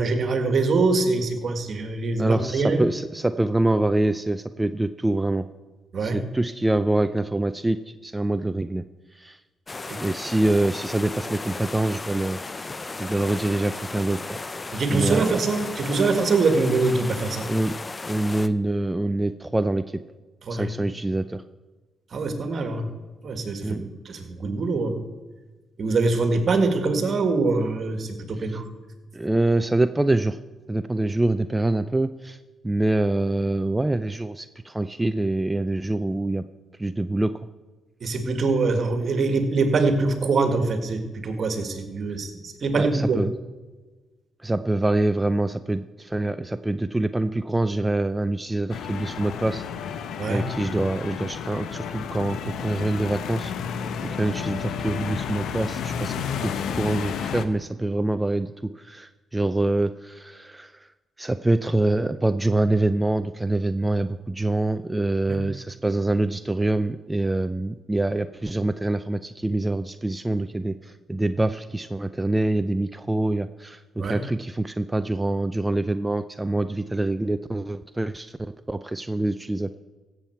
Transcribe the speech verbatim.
En général, le réseau, c'est c'est quoi? C'est euh, les Alors, ça peut, matériels? ça ça peut vraiment varier, c'est- ça peut être de tout, vraiment. C'est Ouais. tout ce qui a à voir avec l'informatique, c'est à moi de le régler. Et si, euh, si ça dépasse mes compétences, je dois le, je dois le rediriger à quelqu'un d'autre, quoi. T'es tout Mais seul à faire ça? T'es tout seul à faire ça ou vous êtes une bonne équipe à faire ça? on, on est une- on est trois dans l'équipe, Trois dans cinq cents l'équipe. utilisateurs. Ah ouais, c'est pas mal, hein. Ouais, c'est- ça fait, Mm. ça fait beaucoup de boulot, hein. Et vous avez souvent des pannes, des trucs comme ça, ou euh, c'est plutôt peinard? Euh, ça dépend des jours. Ça dépend des jours et des périodes un peu. Mais euh, ouais, il y a des jours où c'est plus tranquille et il y a des jours où il y a plus de boulot, quoi. Et c'est plutôt euh, genre, les, les, les pannes les plus courantes, en fait, c'est plutôt quoi? C'est c'est du- c'est- c'est les pannes les Ouais, plus ça peut, courantes. ça peut varier vraiment. Ça peut être, enfin, ça peut être de tous les panneaux plus courants, je dirais un utilisateur qui oublie son mot de passe, avec qui je Ouais. dois, je dois enfin, surtout quand, quand, quand je reviens des vacances, donc un utilisateur qui oublie son mot de passe, je pense que c'est le plus courant que je peux faire, mais ça peut vraiment varier de tout. Genre, euh, ça peut être euh, pas durant un événement, donc un événement, il y a beaucoup de gens, euh, ça se passe dans un auditorium et euh, il y a, il y a plusieurs matériels informatiques qui est mis à leur disposition, donc il y a des, il y a des baffles qui sont alternés, il y a des micros, il y a, donc il y a un truc Ouais. qui fonctionne pas durant, durant l'événement, que c'est à moi de vite aller régler de temps en temps, que je suis un peu en pression des utilisateurs.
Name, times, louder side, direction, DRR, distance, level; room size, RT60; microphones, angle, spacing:
voice 1, 0.0-2.8 5.9-6.2 9.8-10.0 14.7-17.5 20.4-20.9 22.1-22.9 23.2-25.0 25.8-28.6 38.0-43.2 50.2-50.5 65.3-65.4 74.0-74.2, right 3 dB, 55° right, 7 dB, 1.8 m, -24 dB
voice 2, 2.2-5.5 6.0-8.8 9.1-9.4 10.0-12.4 13.0-14.2 14.9-15.4 17.5-17.8 18.1-20.0 20.5-21.4 23.6-23.8 28.5-28.6 29.1-30.4 30.7-32.4 32.6-36.4 36.8-37.4 42.8-43.3 44.4-49.6 50.3-60.9 61.2-79.7, right 2 dB, 15° right, 11 dB, 0.4 m, -25 dB
sound 1, 9.7-18.5, left 3 dB, 30° left, 0.6 m, -35 dB
sound 2, 48.7-57.4, left 7 dB, 75° left, 0.7 m, -31 dB
16.0 x 7.4 x 4.6 m, 1.2 s
supercardioid pair, 55°, 0 cm